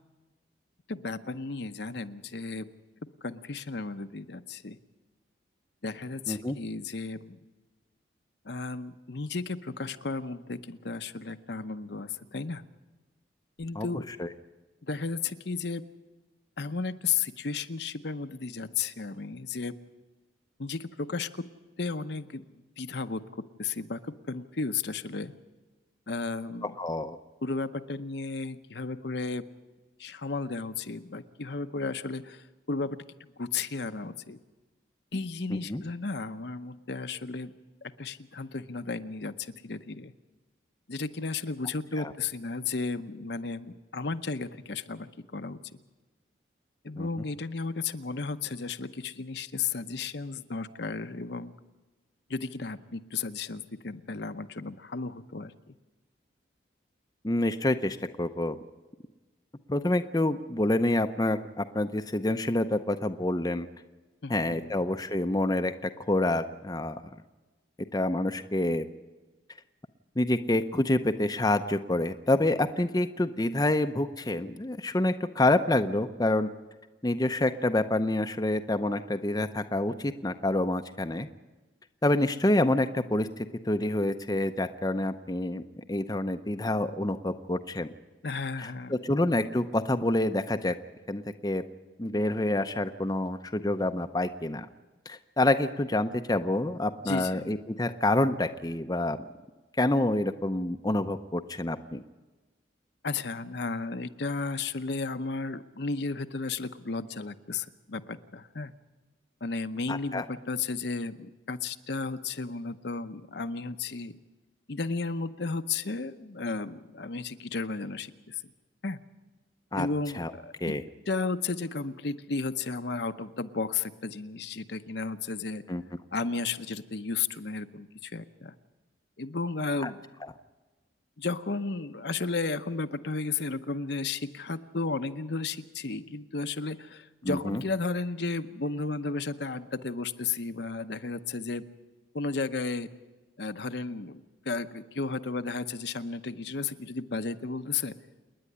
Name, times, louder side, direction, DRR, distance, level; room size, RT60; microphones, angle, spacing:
voice 1, 0.9-2.7 3.2-4.8 5.8-7.4 8.4-12.6 13.6-14.0 14.8-15.8 16.6-19.7 20.6-21.3 21.8-22.4 22.8-25.3 26.1-26.7 27.4-29.4 30.0-33.0 33.4-34.4 35.1-37.5 38.0-40.1 40.9-45.6 46.8-51.5 52.3-55.5 64.2-64.7 88.2-88.9 97.1-97.5 103.0-108.7 109.4-114.1 114.7-118.4 118.8-119.0 119.7-120.7 121.1-125.6 126.1-128.5 129.2-130.0 131.2-141.6 142.1-142.9 143.4-147.9, left 4 dB, 60° left, 10 dB, 0.8 m, -34 dB
voice 2, 13.7-14.3 26.6-27.2 35.5-35.8 42.0-42.1 47.0-47.1 57.2-58.6 59.7-63.7 64.3-67.0 67.9-68.8 70.2-76.5 77.0-81.3 82.0-87.9 88.6-90.7 91.1-91.6 92.0-94.7 95.1-99.2 99.8-102.0 109.9-110.3 119.7-119.9 120.1-120.3 120.6-120.8 125.7-125.8 129.8-129.9 137.2-137.6, left 1 dB, 20° left, 7 dB, 0.6 m, -27 dB
28.0 x 10.5 x 9.9 m, 1.2 s
head